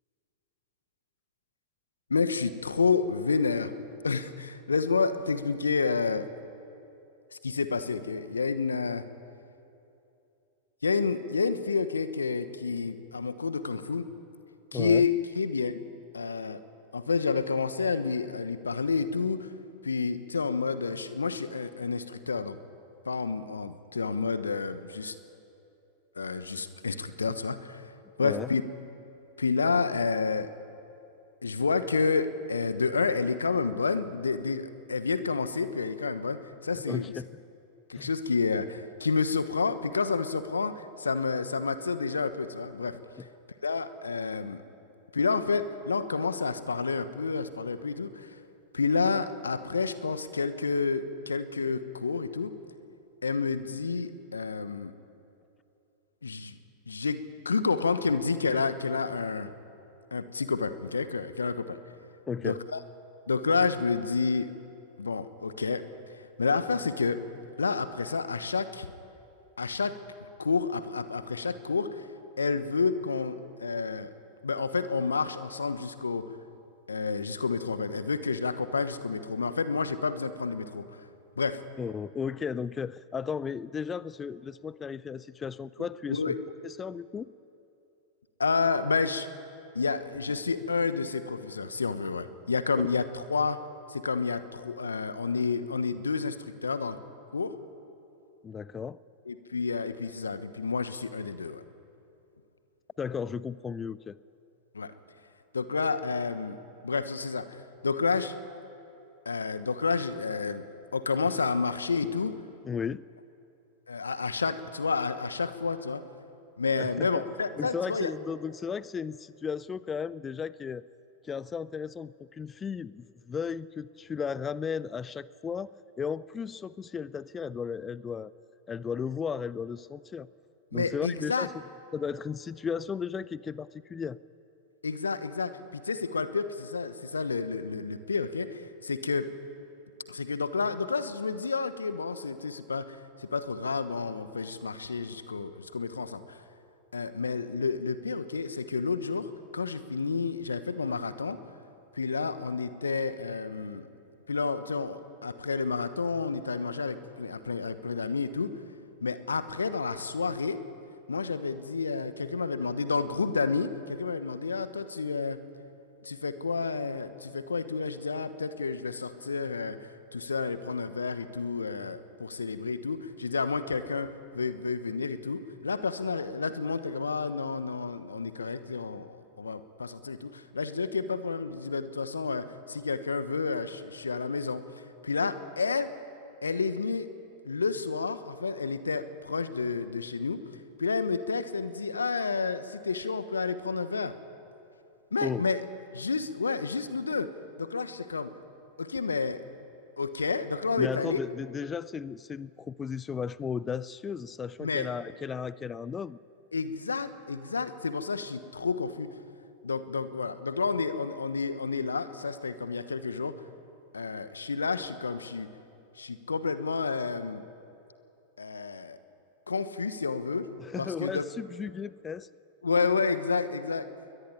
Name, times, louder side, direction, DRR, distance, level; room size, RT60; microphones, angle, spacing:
voice 1, 2.1-3.7 4.0-6.3 7.4-9.0 10.8-14.1 14.7-15.8 16.1-16.6 16.9-19.5 19.8-22.6 23.0-25.2 26.2-27.9 28.2-28.6 29.4-30.5 31.4-37.1 37.9-43.0 43.6-44.6 45.1-48.4 48.7-52.5 53.2-54.9 56.2-56.6 56.9-59.5 60.1-61.8 62.4-62.8 63.3-64.5 65.0-65.9 66.4-67.2 67.6-68.9 69.6-70.0 70.4-72.1 72.4-74.1 74.4-76.3 76.9-80.9 81.4-81.6 86.1-86.4 88.4-89.3 89.7-93.6 93.9-97.0 97.3-97.6 99.3-101.6 104.7-104.9 105.5-106.6 106.8-108.3 109.2-110.7 110.9-112.4 113.9-116.0 116.6-118.1 130.7-131.5 134.8-139.3 140.1-146.4 146.9-151.4 151.9-153.9 154.3-158.5 159.0-160.6 161.1-165.4 166.0-185.9 186.4-187.1 187.4-190.4 190.8-194.2 195.1-195.6 195.9-197.3 197.6-198.3 198.8-199.4 200.0-201.2 204.6-204.9 206.5-209.1 209.6-213.4 213.9-215.5 216.0-217.4 218.4-219.0 219.5-220.5 220.8-221.2 222.6-223.9, left 5 dB, 80° left, 13 dB, 1.1 m, -30 dB
voice 2, 14.7-15.0 28.2-28.5 36.9-37.3 37.9-38.1 62.3-62.6 81.8-86.3 86.6-87.3 98.4-99.0 103.0-104.2 112.6-113.0 116.8-117.2 117.6-120.9 121.2-128.3 128.7-130.3 130.7-131.5 131.9-134.2 195.2-195.4 200.7-206.2 220.6-222.3, left 6 dB, 20° left, 19 dB, 0.5 m, -35 dB
22.0 x 19.5 x 10.0 m, 2.8 s
figure-of-eight pair, 90°, 0 cm